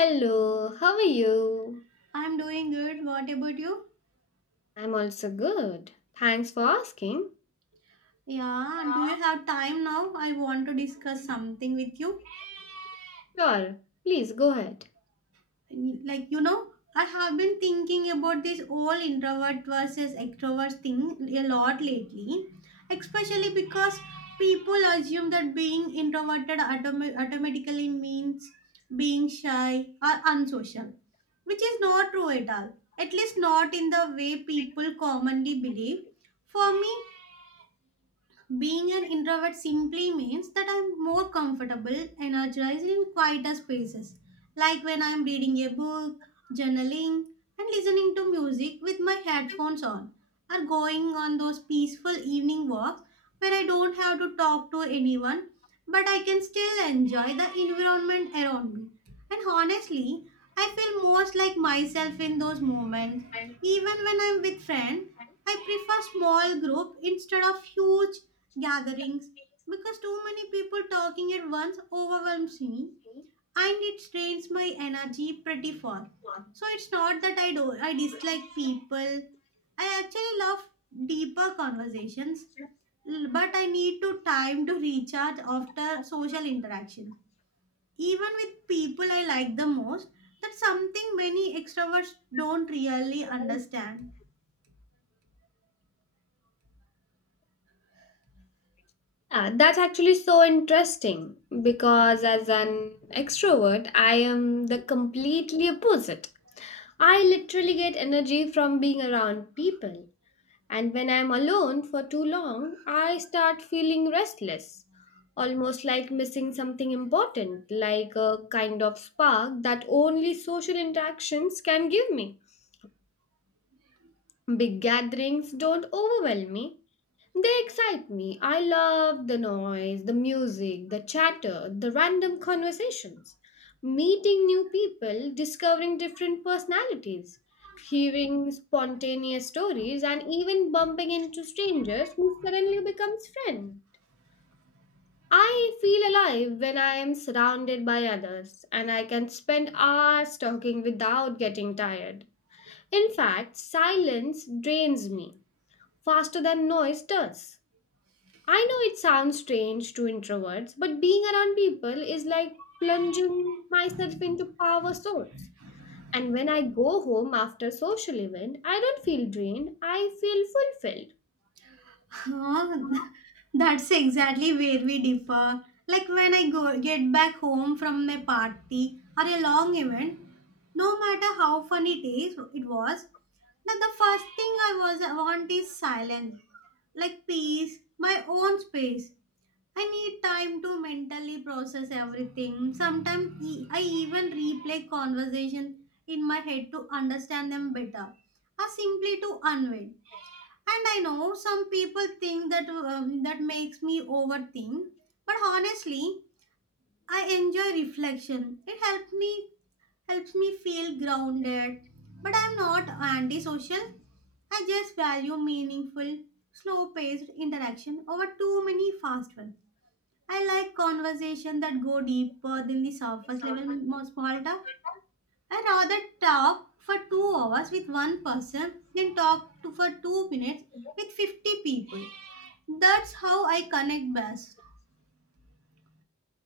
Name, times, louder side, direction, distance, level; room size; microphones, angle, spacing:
voice 1, 0.0-1.8 4.8-5.8 6.2-7.3 8.8-9.2 13.4-13.8 14.1-14.8 49.5-49.6 63.3-63.5 73.1-73.2 76.2-76.4 82.6-82.7 93.3-93.6 99.3-106.2 106.6-110.1 110.7-114.6 115.4-122.3 124.5-126.7 127.3-133.2 133.8-137.3 137.8-143.8 145.3-152.2 152.7-155.3 156.1-157.4 158.5-162.5 162.8-165.3 166.1-171.1 172.8-173.0 223.4-223.8 224.6-224.9, left 5 dB, 30° left, 0.4 m, -26 dB
voice 2, 2.1-3.8 8.3-13.2 15.7-16.7 16.9-22.5 22.9-28.3 28.9-30.9 31.5-32.7 33.0-36.0 36.5-37.4 38.5-44.1 44.6-46.1 46.5-47.2 47.6-50.1 50.5-52.9 53.4-55.4 55.9-58.9 59.3-60.2 60.6-63.2 63.6-65.1 65.5-68.1 68.6-69.2 69.7-72.9 73.6-76.1 76.6-79.2 79.8-80.6 80.9-82.4 83.1-87.1 88.0-90.0 90.4-94.1 137.6-137.7 162.8-163.2 163.9-164.4 165.3-166.1 172.1-173.0 173.5-175.6 175.9-178.9 179.2-180.2 180.7-183.0 183.7-186.4 186.9-187.7 188.0-189.0 189.8-195.7 196.1-198.1 198.6-204.9 205.3-206.2 207.1-209.4 210.1-211.7 212.2-213.9 214.5-216.2 216.6-219.5 220.3-224.6 225.5-226.6 226.9-230.6 231.0-234.5, right 3 dB, 75° right, 0.9 m, -28 dB
4.3 x 3.9 x 3.0 m
head